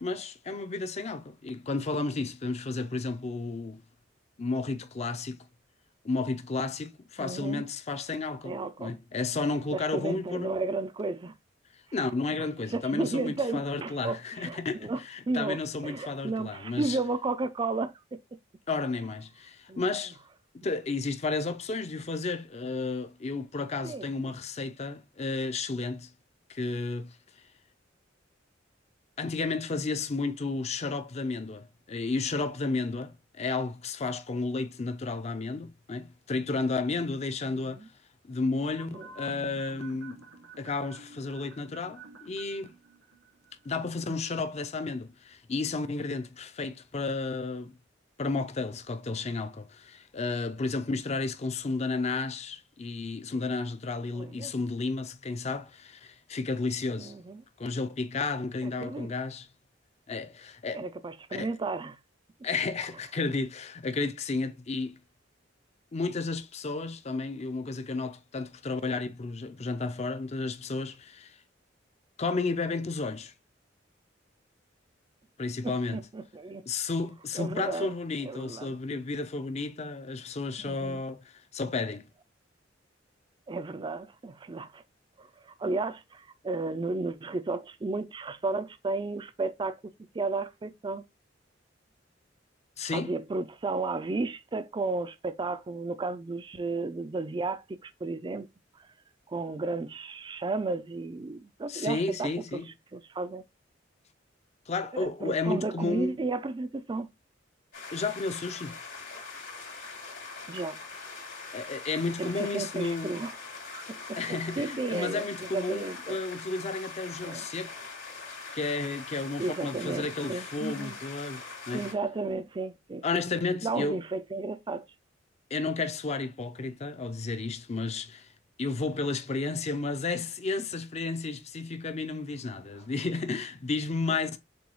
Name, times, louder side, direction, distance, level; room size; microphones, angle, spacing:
voice 1, 0.0-3.8 4.4-5.4 6.0-8.5 8.8-10.5 11.9-17.0 18.7-20.2 20.5-26.1 26.5-27.2 29.2-37.8 38.2-40.2 40.6-42.7 43.6-47.8 48.2-57.1 57.6-59.5 60.1-60.9 61.3-61.5 62.4-65.0 65.9-71.4 72.2-73.3 75.4-76.0 76.7-82.1 92.8-93.1 101.7-102.7 104.7-106.2 107.9-108.8 111.5-113.1 114.2-117.7 118.5-121.9 123.0-124.0 125.5-128.3 128.6-134.4, left 3 dB, 35° left, 0.5 m, -32 dB
voice 2, 7.2-7.6 8.4-8.9 9.7-11.3 12.7-15.0 15.3-15.6 15.8-17.9 19.7-19.8 23.8-24.3 37.5-37.9 38.9-39.1 54.2-54.5 57.0-57.4 58.6-59.1 60.7-62.0 75.6-76.7 77.3-77.9 78.2-78.7 80.6-81.0 83.5-84.8 85.2-91.0 92.9-98.5 99.3-102.6 102.9-103.4 105.0-107.1 110.5-110.8 112.2-113.3 113.6-116.2 117.2-117.5 119.4-121.0 121.7-123.2 123.6-124.8, right 3 dB, 25° right, 0.4 m, -33 dB
sound 1, 38.7-44.1 44.3-44.4, right 3 dB, 85° right, 2.1 m, -50 dB
sound 2, 107.7-121.9, left 4 dB, 75° left, 2.8 m, -42 dB
6.8 x 2.3 x 3.1 m
head